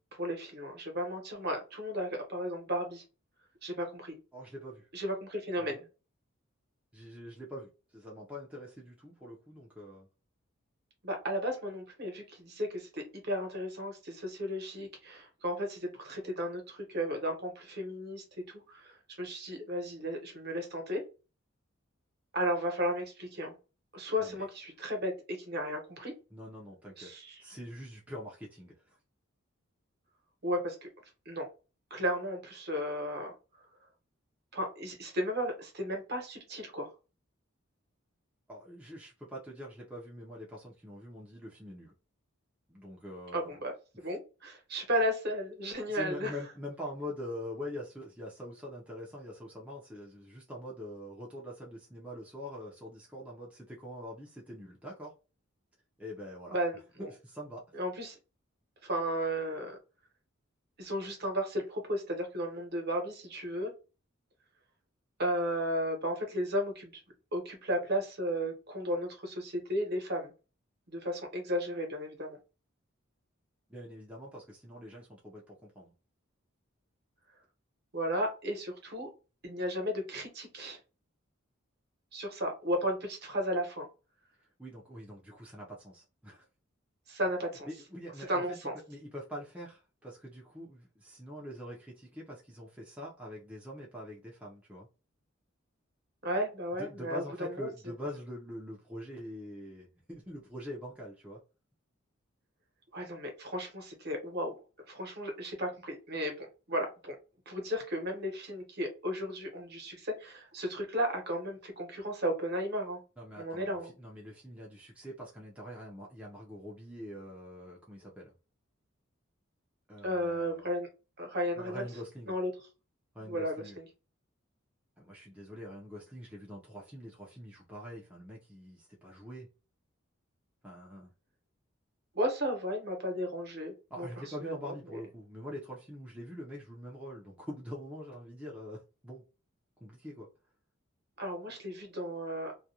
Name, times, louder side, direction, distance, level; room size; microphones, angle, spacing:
voice 1, 0.1-3.0 3.6-4.2 4.9-5.8 11.0-18.2 18.7-21.0 22.3-23.5 23.9-26.1 27.0-27.4 30.4-30.9 31.3-31.5 31.9-33.3 34.5-36.9 43.3-43.7 44.0-46.3 56.5-57.1 57.7-58.1 58.8-59.8 60.8-63.7 65.2-67.0 67.3-70.3 70.9-72.4 77.9-79.1 79.4-80.8 82.1-83.9 87.1-87.7 88.3-88.7 96.2-97.7 102.9-104.5 104.9-107.1 107.5-113.0 113.4-113.9 120.0-120.9 121.2-121.9 122.3-122.5 123.3-123.9 132.1-134.1 134.4-134.7 141.2-142.5, equal, 50° right, 1.0 m, -34 dB
voice 2, 4.3-4.9 5.6-5.8 6.9-10.1 24.2-24.5 26.3-29.0 38.5-41.9 42.7-43.5 45.9-55.1 56.0-56.6 57.0-57.7 73.7-75.9 84.6-86.4 87.7-88.6 88.9-94.9 96.8-101.4 113.2-118.3 119.9-120.6 121.6-122.3 123.1-123.8 125.0-129.5 130.6-131.1 133.9-139.2 139.8-140.3, equal, 5° right, 0.5 m, -44 dB
2.4 x 2.1 x 2.8 m
head